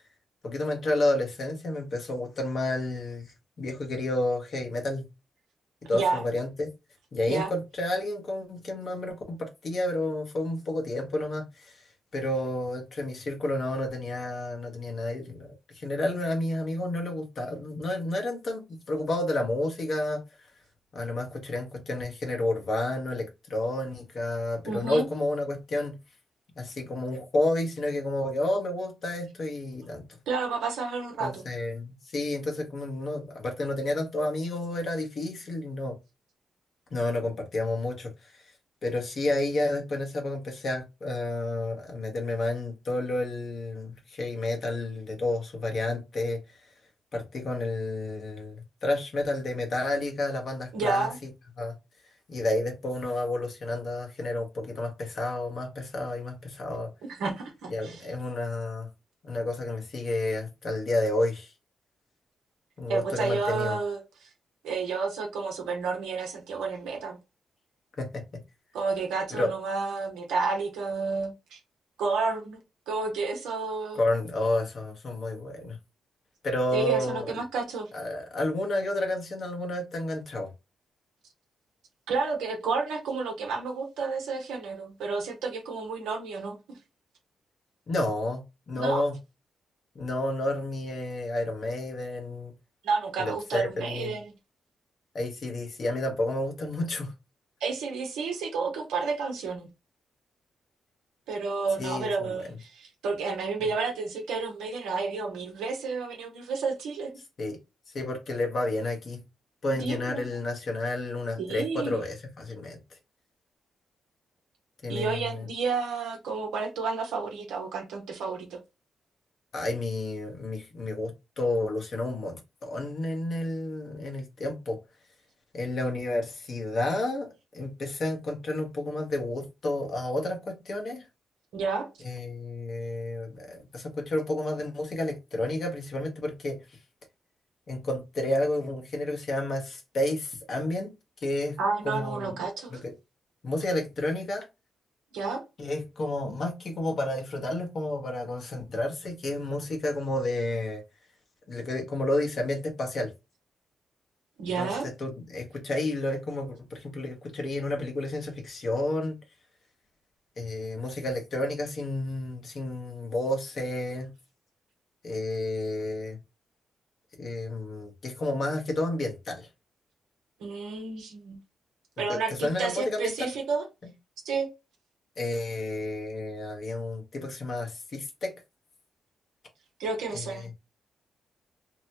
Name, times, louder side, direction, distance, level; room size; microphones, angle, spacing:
voice 1, 0.4-5.1 5.8-6.7 7.1-11.9 12.1-20.5 20.9-26.0 26.6-30.0 31.2-36.0 36.9-38.1 38.4-38.5 38.8-46.4 47.1-51.1 51.6-51.8 52.3-56.9 57.7-58.9 59.2-61.5 62.8-63.8 68.0-68.3 69.3-69.5 73.9-75.8 76.4-77.3 77.9-80.5 87.9-89.2 89.9-92.5 93.2-94.2 95.1-97.1 101.8-102.3 107.4-107.6 107.9-109.2 109.6-112.8 114.8-115.5 119.5-124.8 125.5-131.1 132.0-136.6 137.7-140.9 141.2-141.6 141.8-142.4 142.7-142.9 143.4-144.4 145.6-150.8 151.5-153.1 154.6-159.2 160.4-164.1 165.0-166.2 167.2-169.5 172.1-173.3 173.8-173.9 175.2-178.3 180.1-180.5, left 1 dB, 60° left, 1.1 m, -30 dB
voice 2, 5.9-6.2 7.3-7.5 24.6-25.0 30.3-31.4 50.7-51.2 57.2-58.0 62.9-64.3 64.6-67.2 68.7-71.6 72.0-72.6 72.9-74.0 76.7-77.9 82.1-86.6 88.7-89.0 92.8-94.3 97.6-99.7 101.3-107.1 109.8-110.2 111.4-112.0 114.9-118.6 131.5-131.9 141.6-142.8 145.1-145.4 154.4-154.9 170.4-171.4 172.0-173.7 174.2-174.5 179.8-180.5, right 4 dB, 85° right, 0.8 m, -31 dB
2.9 x 2.1 x 2.9 m
supercardioid pair, 50°, 0 cm